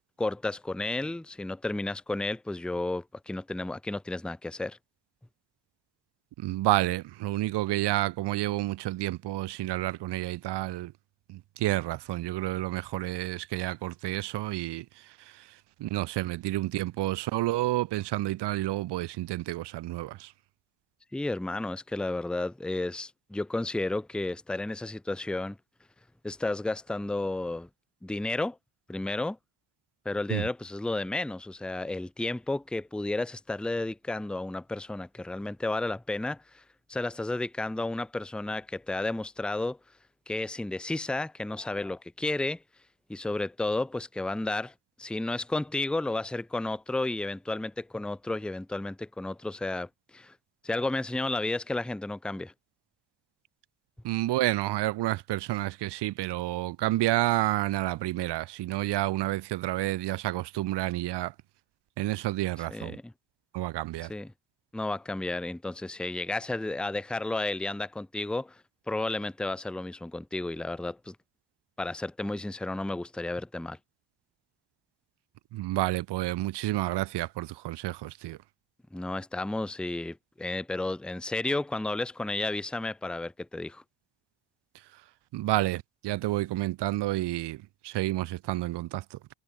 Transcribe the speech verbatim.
cortas con él, si no terminas con él, pues yo aquí no tenemos, aquí no tienes nada que hacer. Vale, lo único que ya como llevo mucho tiempo sin hablar con ella y tal, tienes razón. Yo creo que lo mejor es que ya corte eso y no sé, me tire un tiempo solo pensando y tal y luego pues intente cosas nuevas. Sí, hermano, es que la verdad es, yo considero que estar en esa situación, estás gastando dinero primero, pero el Mm. dinero pues es lo de menos, o sea, el tiempo que pudieras estarle dedicando a una persona que realmente vale la pena, se la estás dedicando a una persona que te ha demostrado que es indecisa, que no sabe lo que quiere y sobre todo pues que va a andar, si no es contigo, lo va a hacer con otro y eventualmente con otro y eventualmente con otro, o sea, si algo me ha enseñado la vida es que la gente no cambia. Mm, Bueno, hay algunas personas que sí, pero cambian a la primera. Si no, ya una vez y otra vez ya se acostumbran y ya en eso tienes razón. Sí, No va a cambiar. sí, no va a cambiar. Entonces, si llegase a de- a dejarlo a él y anda contigo, probablemente va a hacer lo mismo contigo. Y la verdad, pues, para serte muy sincero, no me gustaría verte mal. Vale, pues muchísimas gracias por tus consejos, tío. No estamos y, eh, pero en serio, cuando hables con ella, avísame para ver qué te dijo. Vale, ya te voy comentando y seguimos estando en contacto.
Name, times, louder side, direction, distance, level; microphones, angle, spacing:
voice 1, 0.2-4.8 21.1-25.6 26.2-27.7 28.0-28.6 28.9-29.4 30.1-36.6 36.9-39.8 40.3-42.6 43.1-44.7 45.0-50.3 50.6-52.5 62.7-63.0 64.1-64.3 64.7-68.5 68.9-71.2 71.8-73.8 78.9-83.8, left 2 dB, ahead, 0.6 m, -32 dB
voice 2, 6.4-10.9 11.3-15.5 15.8-20.3 30.3-30.5 54.0-61.3 62.0-63.0 63.5-64.1 75.5-78.4 85.3-89.2, right 16 dB, 60° right, 0.5 m, -30 dB
supercardioid pair, 45°, 46 cm